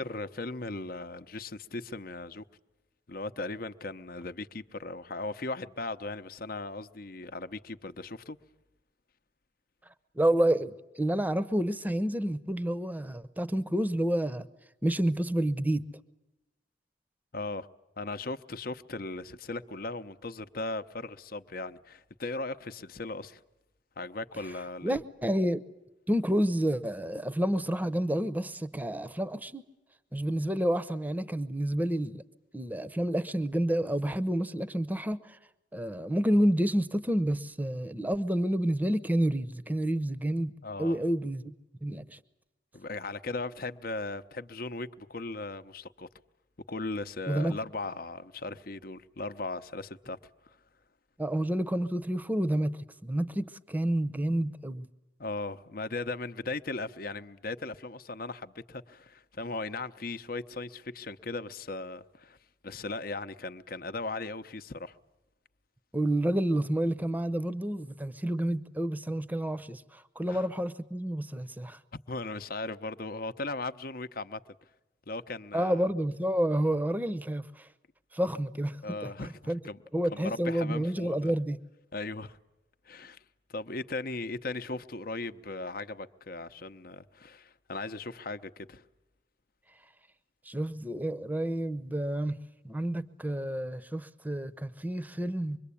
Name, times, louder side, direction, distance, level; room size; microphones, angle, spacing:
voice 1, 0.0-2.4 3.1-8.4 17.3-17.7 18.0-23.4 24.0-25.0 40.6-41.0 42.7-46.1 46.7-50.2 50.5-50.6 55.2-62.4 62.6-65.0 70.3-70.5 72.1-74.5 75.1-75.9 78.8-79.8 80.1-81.3 81.9-82.4 82.9-83.2 83.5-88.8, left 3 dB, 50° left, 0.8 m, -38 dB
voice 2, 10.2-14.5 14.8-15.9 24.8-25.6 26.1-29.6 30.1-32.2 32.5-35.4 35.7-40.5 40.8-41.5 41.8-42.2 47.3-47.6 51.2-54.9 65.9-71.8 75.5-77.7 78.1-79.1 79.5-79.6 79.9-81.6 90.4-92.4 92.6-95.6, right 1 dB, 10° right, 0.8 m, -29 dB
25.5 x 22.5 x 8.5 m
head